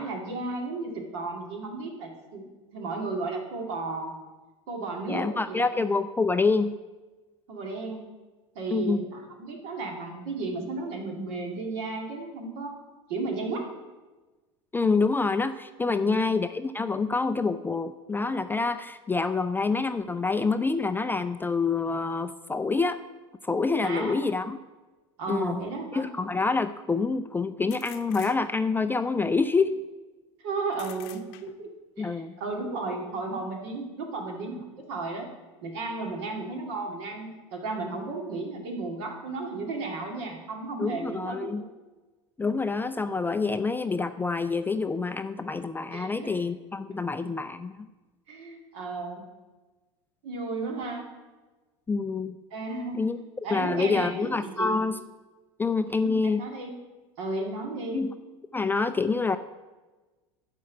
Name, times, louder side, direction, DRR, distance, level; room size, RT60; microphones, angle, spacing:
voice 1, 0.0-2.5 2.7-4.2 4.7-5.6 7.5-8.1 8.5-12.7 13.1-13.7 15.9-16.2 23.8-24.3 25.2-26.1 30.4-31.7 32.0-35.3 35.6-41.7 45.9-46.3 48.3-49.3 50.2-51.1 52.5-53.0 53.4-54.7 56.0-56.7 57.2-58.1, right 3 dB, 60° right, 1 dB, 2.3 m, -34 dB
voice 2, 5.1-6.7 8.7-9.1 14.7-23.0 23.4-24.6 25.3-25.6 25.9-29.8 32.0-32.4 40.8-41.6 42.4-47.9 51.9-52.4 52.9-53.2 53.5-55.0 55.6-56.4 57.9-58.1 58.5-59.4, left 4 dB, 10° left, 10 dB, 0.4 m, -27 dB
sound 1, 25.3-25.4 27.7-28.8 30.7-31.8, left 14 dB, 55° left, 0.8 m, -47 dB
11.5 x 4.6 x 7.1 m, 1.2 s
hypercardioid pair, 80°, 16 cm